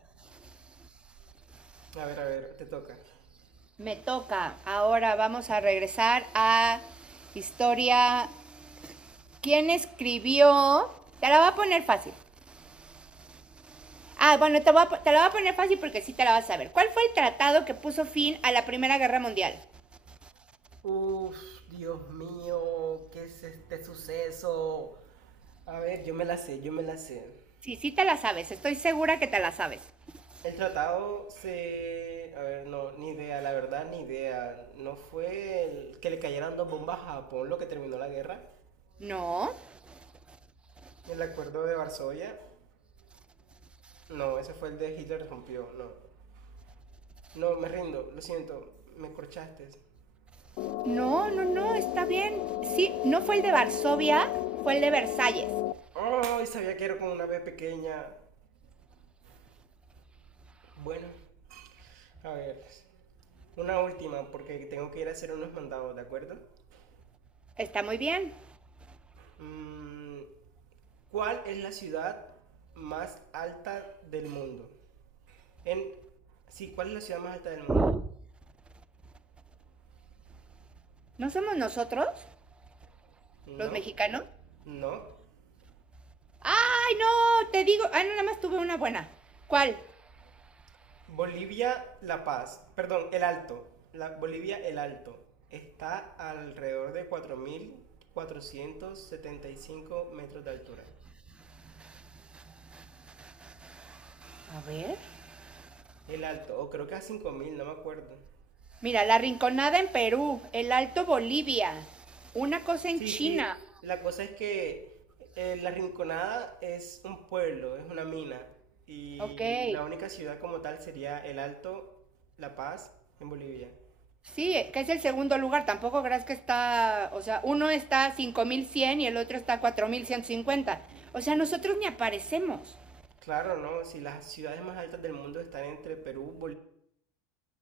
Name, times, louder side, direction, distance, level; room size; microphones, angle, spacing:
voice 1, 1.9-3.2 20.8-25.3 25.7-27.3 30.4-38.5 41.1-42.5 44.1-45.9 47.3-49.7 55.9-58.2 60.8-61.2 61.5-62.8 63.6-66.4 66.7-66.8 69.2-70.3 71.1-72.3 72.8-74.7 75.6-76.0 76.5-77.8 83.5-83.8 84.6-85.1 91.1-93.6 93.9-95.2 95.5-97.8 98.1-100.9 106.1-108.2 113.0-114.9 115.2-118.5 118.9-121.9 122.4-122.9 123.2-123.7 130.9-131.1 133.2-136.5, right 9 dB, 85° right, 1.3 m, -35 dB
voice 2, 3.8-9.0 9.4-10.9 11.2-12.2 13.8-19.6 27.6-29.8 39.0-39.7 50.9-54.3 54.7-55.5 67.6-68.3 77.7-78.0 81.2-82.2 83.6-84.3 86.4-89.1 89.5-89.8 101.8-101.9 102.7-102.8 103.2-105.6 108.8-111.9 112.3-113.6 119.2-119.8 124.4-130.8 131.1-132.7, right 3 dB, 10° right, 0.4 m, -27 dB
sound 1, 50.6-55.7, left 14 dB, 55° left, 0.4 m, -33 dB
9.6 x 7.2 x 7.6 m
supercardioid pair, 140°, 10 cm